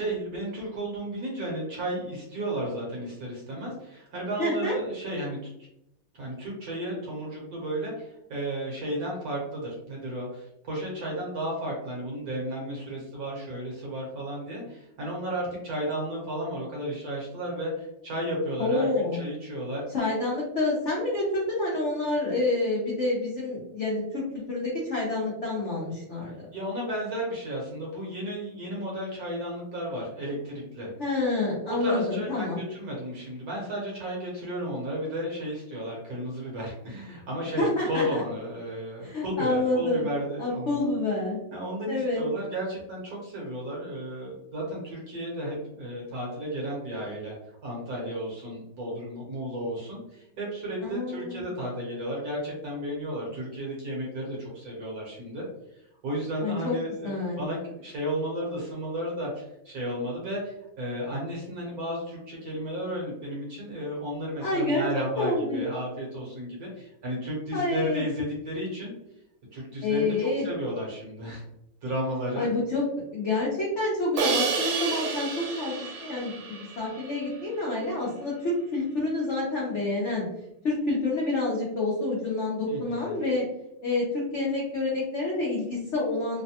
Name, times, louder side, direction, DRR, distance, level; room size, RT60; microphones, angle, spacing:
voice 1, 0.0-5.5 6.1-19.8 26.5-30.9 31.7-40.8 41.5-47.3 47.6-55.5 56.0-68.9 69.5-71.4 71.8-72.5 82.7-83.2, equal, 55° right, -3 dB, 1.1 m, -33 dB
voice 2, 4.4-4.8 18.6-19.2 19.9-26.3 31.0-32.6 37.6-38.2 39.0-40.1 40.4-41.4 41.9-42.2 50.8-51.5 56.4-56.7 57.0-57.4 64.4-64.8 65.2-65.6 67.5-68.0 69.8-70.5 72.3-72.8 73.1-75.7 76.0-80.3 80.6-83.4 83.8-86.4, left 2 dB, 70° left, -5 dB, 0.6 m, -28 dB
Crash cymbal, 74.2-77.2, right 5 dB, 80° right, 1.3 m, -30 dB
3.2 x 2.1 x 2.7 m, 0.83 s
omnidirectional pair, 2.2 m